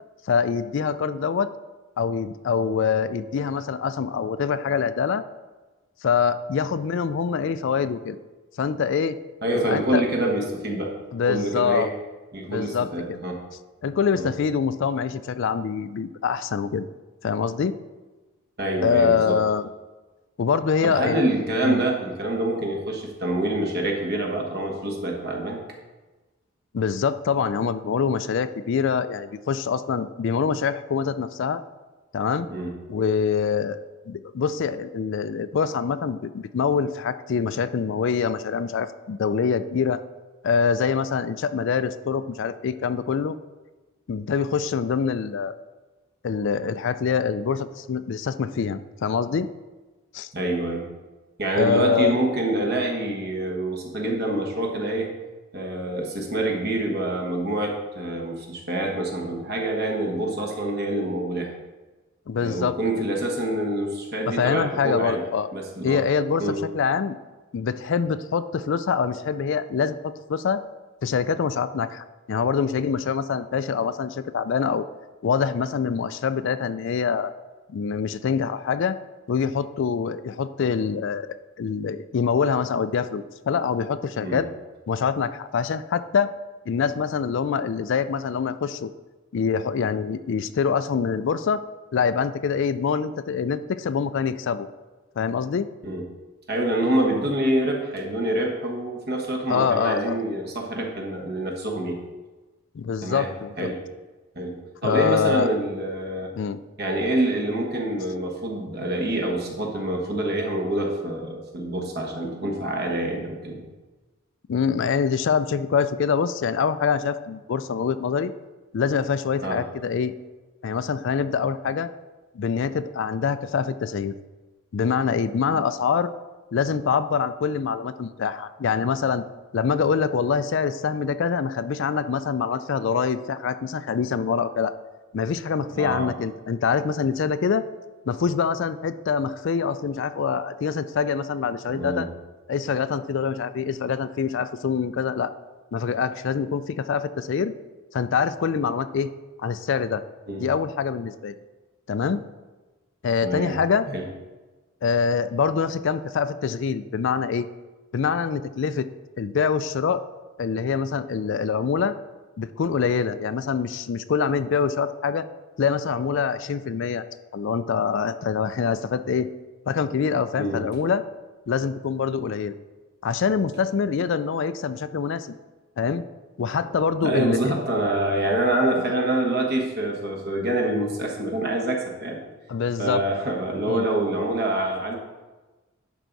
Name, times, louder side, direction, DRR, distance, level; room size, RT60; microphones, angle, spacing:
voice 1, 0.3-1.5 2.0-5.2 6.0-8.2 8.6-9.2 9.5-10.0 11.1-11.9 12.5-13.2 13.8-16.9 17.2-17.8 18.8-19.7 20.4-21.2 21.6-21.8 26.7-31.6 32.1-32.5 32.9-33.8 34.1-40.0 40.4-43.4 44.1-45.5 46.2-49.5 50.1-50.3 51.6-52.2 62.3-63.1 64.3-65.5 65.8-67.2 67.5-70.6 71.0-74.8 75.2-77.3 77.7-79.0 79.3-84.5 84.9-86.3 86.7-88.9 89.3-91.6 91.9-94.7 95.2-95.7 99.5-100.2 102.7-103.7 104.8-105.5 106.3-106.6 114.5-118.3 118.7-120.1 120.6-121.9 122.3-124.1 124.7-126.1 126.5-129.2 129.5-134.7 135.1-137.6 138.1-142.1 142.5-145.3 145.7-147.5 147.9-149.1 149.4-150.0 150.4-151.4 151.9-152.2 153.0-153.9 154.8-157.5 157.9-158.9 159.2-160.0 160.4-162.0 162.4-165.3 165.6-167.0 167.3-169.3 169.7-171.0 171.5-172.6 173.0-175.3 175.8-176.0 176.4-177.5 182.5-183.0 183.7-183.9, left 6 dB, 60° left, 13 dB, 0.4 m, -24 dB
voice 2, 9.4-10.9 11.3-11.9 12.3-13.4 14.1-14.3 18.6-19.4 20.8-25.6 32.5-32.8 50.3-50.9 51.4-55.1 55.5-61.5 62.4-65.2 65.5-66.1 66.4-66.5 84.2-84.4 95.8-96.0 96.5-102.0 103.0-103.3 103.6-103.8 104.3-106.3 106.8-113.6 119.4-119.6 125.3-125.6 135.7-136.1 141.7-142.0 150.3-150.5 153.2-153.6 153.9-154.0 170.4-170.7 177.0-182.2 182.8-185.0, right 1 dB, 50° right, 1 dB, 1.4 m, -26 dB
11.0 x 4.6 x 4.0 m, 1.2 s
head